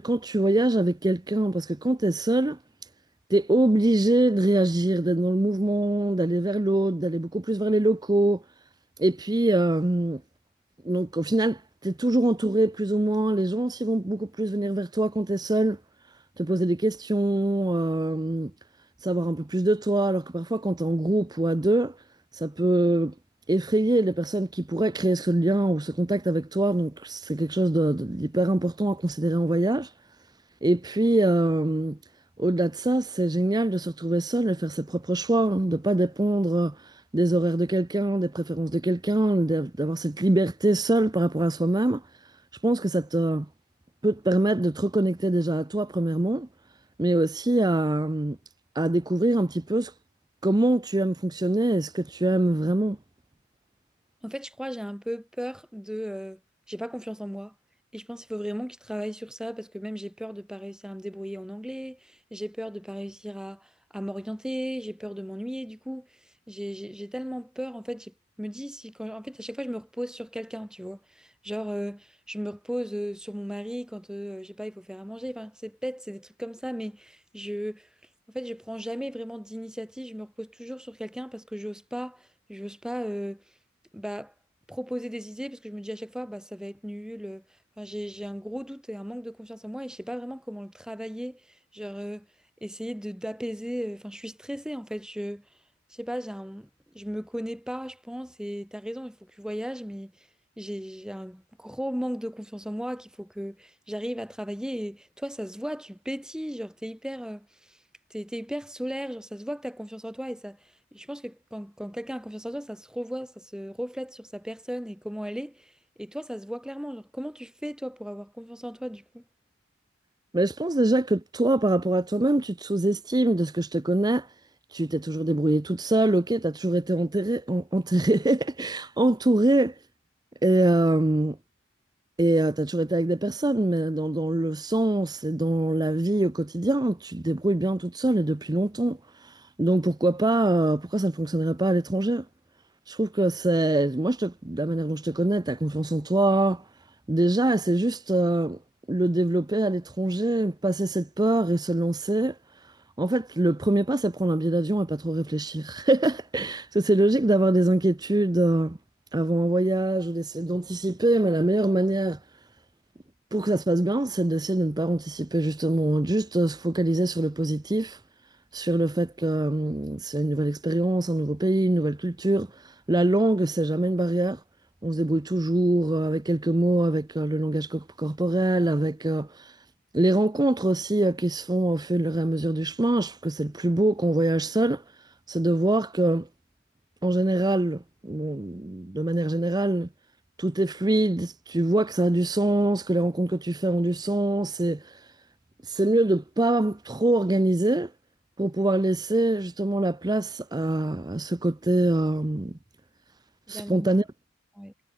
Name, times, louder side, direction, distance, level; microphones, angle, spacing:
voice 1, 0.0-2.6 3.3-8.4 9.0-10.2 10.8-15.8 16.4-18.5 19.0-21.9 22.4-23.1 23.5-29.9 30.6-32.0 32.4-36.8 37.1-42.0 42.6-43.5 44.0-46.5 47.0-48.4 48.8-49.9 50.4-53.0 120.3-124.3 124.7-129.7 130.4-131.4 132.2-139.0 139.6-142.3 142.9-146.6 147.1-148.6 148.9-152.3 153.0-158.8 159.1-162.2 163.3-168.0 168.5-172.5 172.9-174.4 174.8-179.3 179.9-184.8 185.3-186.3 187.0-189.9 190.4-194.8 195.7-197.9 198.4-202.6 203.5-204.0, right 1 dB, 20° right, 0.7 m, -24 dB
voice 2, 54.2-56.4 56.7-57.5 57.9-66.1 66.5-77.9 78.3-83.4 83.9-84.3 84.7-87.4 87.8-92.3 92.6-95.4 95.9-96.7 96.9-100.1 100.6-107.8 108.1-115.7 116.0-119.2 203.5-203.9 204.6-204.7, equal, 5° right, 2.4 m, -36 dB
head